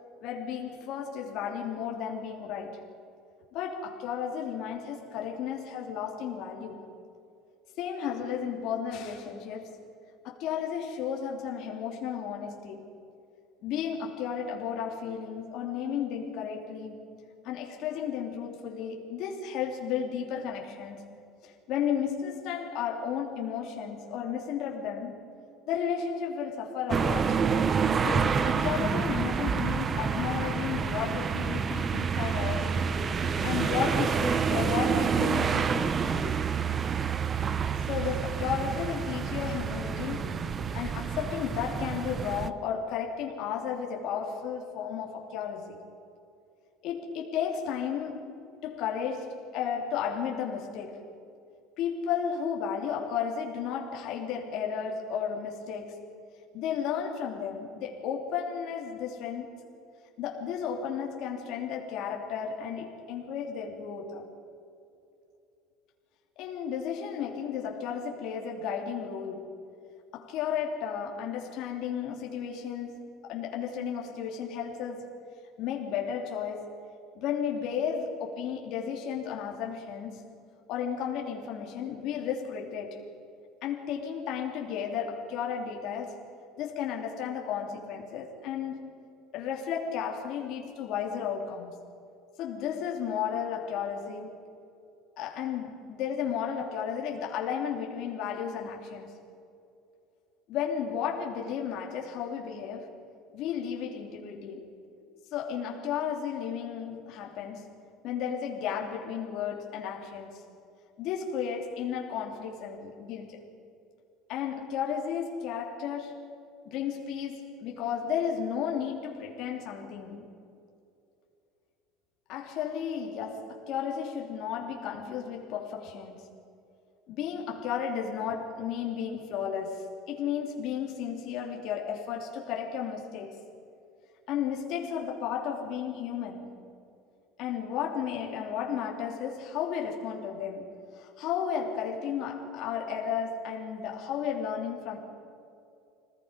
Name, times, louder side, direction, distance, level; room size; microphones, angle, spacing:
voice 1, 0.2-2.8 3.5-6.9 7.8-9.8 10.2-12.9 13.6-17.0 17.4-21.1 21.4-25.3 25.7-27.5 28.0-32.8 33.4-36.4 37.8-40.4 40.7-45.9 46.8-48.3 48.6-51.1 51.8-56.1 56.5-59.5 60.2-64.3 66.4-69.7 70.1-75.1 75.6-76.8 77.1-80.2 80.7-83.1 83.6-86.2 86.6-89.0 89.3-91.7 92.4-94.4 95.2-99.1 100.5-102.9 103.3-104.7 105.3-110.4 111.0-113.4 114.3-116.3 116.6-120.3 122.3-126.3 127.1-133.4 134.3-136.7 137.4-145.0, left 8 dB, 50° left, 3.2 m, -33 dB
sound 1, 26.9-42.5, right 6 dB, 20° right, 0.6 m, -28 dB
26.5 x 19.5 x 5.3 m
cardioid pair, 175°, 0 cm